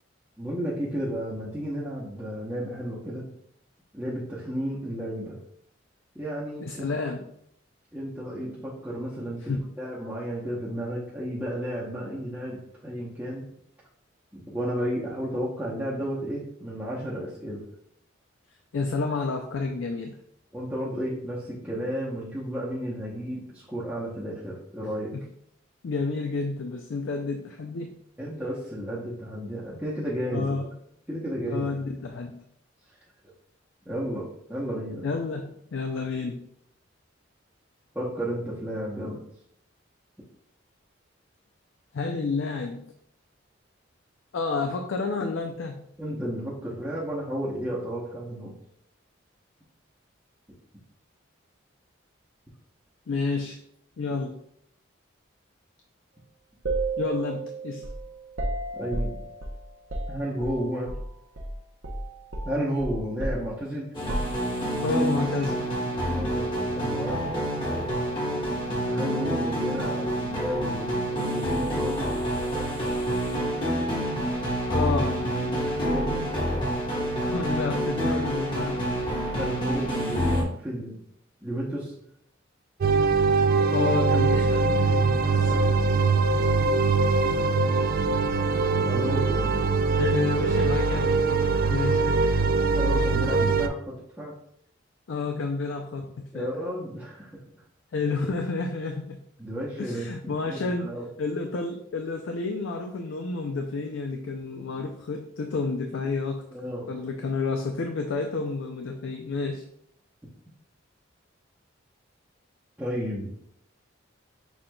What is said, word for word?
بقول لك ايه كده بقى، ما تيجي نلعب لعبة حلوة كده. لعبة تخمين اللعيبة يا يعني. سلام. انت بقى ايه تفكر مثلا في لاعب معين كده في دماغك، اي بقى لاعب، بقى اي لاعب ايا كان. وانا بقى ايه احاول اتوقع اللاعب دوت ايه من عشر اسئلة. يا سلام على أفكارك الجميلة. وانت برضه ايه نفس الكلام، ونشوف بقى مين اللي هيجيب سكور اعلى في الاخر. ايه رايك؟ جميل جدا، بس أنت قد التحدي؟ انت بس اللي قد التحدي، أنا كده كده جاهز. آه. كده كده آه، جاهز. قد التحدي. يلا يلا بينا. يلا يلا بينا. فكر انت في لاعب، يلا. هل اللاعب آه أفكر أنا ولا أنت؟ انت اللي فكر في لاعب وانا هحاول ايه اتوقع منه. ماشي، يلا. يلا ابدأ اسم. ايوه. هل هو هل هو لاعب معتزل؟ آه، معتزل. هل هو بيلعب في الدوري الإنجليزي؟ آه. لا، في الدوري الإيطالي. هل هو بيلعب في اليوفنتوس؟ آه، كان بيلعب في اليوفنتوس. قربت كده. إيه، ماشي معاك يعني. ماشي. هل هو كان بيلعب دفاع، خط دفاع؟ آه، كان بيلعب خط يا دفاع. راجل. حلو. ده ماشي. ما هو عشان الإيطال... الإيطاليين معروف إن هم مدافعين، يعني كان معروف خطتهم دفاعية أكتر، اه. فاللي كانوا الأساطير بتاعتهم مدافعين. ماشي. طيب،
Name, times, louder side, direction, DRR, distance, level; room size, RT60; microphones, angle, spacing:
voice 1, 0.4-3.3 3.9-5.4 6.1-7.0 7.9-13.4 14.3-17.6 20.5-25.1 28.2-30.7 31.1-31.7 33.8-35.1 37.9-39.2 46.0-48.5 58.7-59.2 60.1-60.9 62.4-63.9 66.1-67.3 68.9-72.1 75.9-76.6 78.9-81.0 81.4-81.9 85.2-85.7 87.2-87.4 88.6-89.6 92.7-94.3 96.3-97.6 99.4-101.1 104.6-104.7 106.5-106.9 112.8-113.3, equal, 10° right, -8 dB, 0.8 m, -33 dB
voice 2, 6.6-7.2 9.5-9.6 18.7-20.1 25.1-25.2 25.8-28.0 30.3-30.7 31.5-32.4 35.0-36.4 41.9-42.8 44.3-45.9 53.1-53.6 54.0-54.4 57.0-57.9 64.8-65.6 74.7-75.2 77.2-78.8 83.7-85.5 86.3-86.4 90.0-91.3 91.7-92.0 95.1-96.1 96.3-96.5 97.9-99.2 99.8-100.9 101.2-106.4 106.9-109.7, left 4 dB, 70° left, 4 dB, 0.4 m, -30 dB
sound 1, 56.6-61.1 61.4-61.6 61.8-64.8, right 2 dB, 75° right, 0.7 m, -33 dB
sound 2, 63.9-80.4, equal, 25° left, 1.1 m, -27 dB
sound 3, 82.8-93.7, right 4 dB, 45° right, 0.3 m, -22 dB
6.1 x 3.8 x 2.2 m, 0.71 s
head